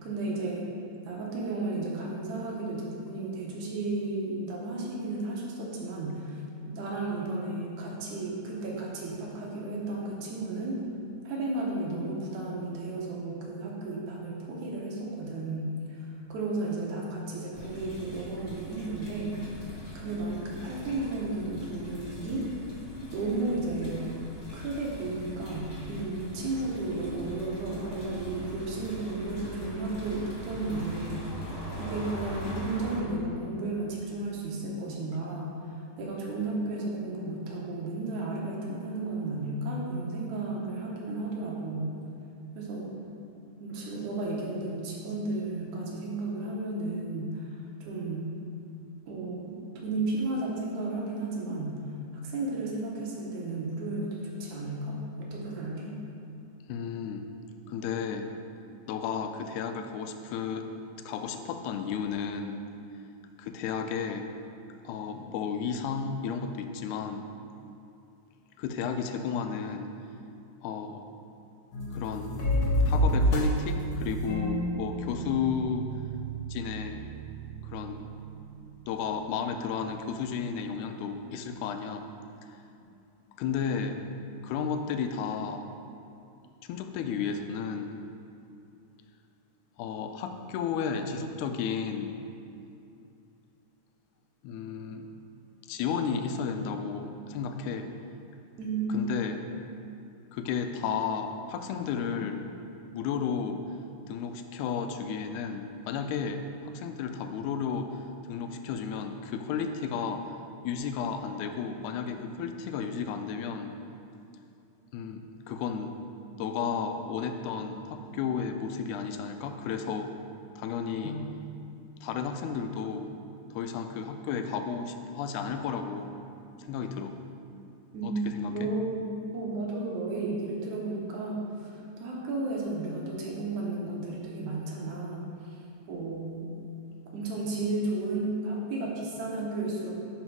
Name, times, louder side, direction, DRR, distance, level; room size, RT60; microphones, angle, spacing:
voice 1, 0.0-0.7 1.1-10.8 11.3-22.5 23.1-24.0 24.5-31.3 31.8-41.9 42.5-42.9 43.6-47.5 47.8-48.3 49.1-51.8 52.2-56.0 98.6-99.0 127.9-129.1 129.3-131.7 132.0-135.2 135.9-136.5 137.1-139.9, right 2 dB, 75° right, -3 dB, 2.4 m, -33 dB
sound 1, 17.5-33.0, equal, 30° left, 1.6 m, -42 dB
voice 2, 56.7-57.3 57.7-58.3 58.9-60.7 61.1-62.6 63.4-64.3 64.9-67.3 68.6-69.9 70.6-71.0 71.9-72.5 72.9-75.9 76.5-77.1 77.6-78.1 78.9-82.1 82.4-82.6 83.4-84.0 84.4-85.7 86.7-88.0 89.8-92.2 94.4-95.1 95.7-97.9 98.9-99.5 100.3-102.5 102.9-103.6 104.1-108.0 108.3-110.3 110.6-113.7 114.9-116.0 116.4-120.1 120.6-121.6 122.0-123.1 123.5-126.1 126.7-127.2 128.0-128.7, left 6 dB, 80° left, 7 dB, 2.0 m, -33 dB
sound 2, 71.7-78.5, equal, 50° left, 1.2 m, -30 dB
10.5 x 4.2 x 4.6 m, 2.7 s
omnidirectional pair, 3.6 m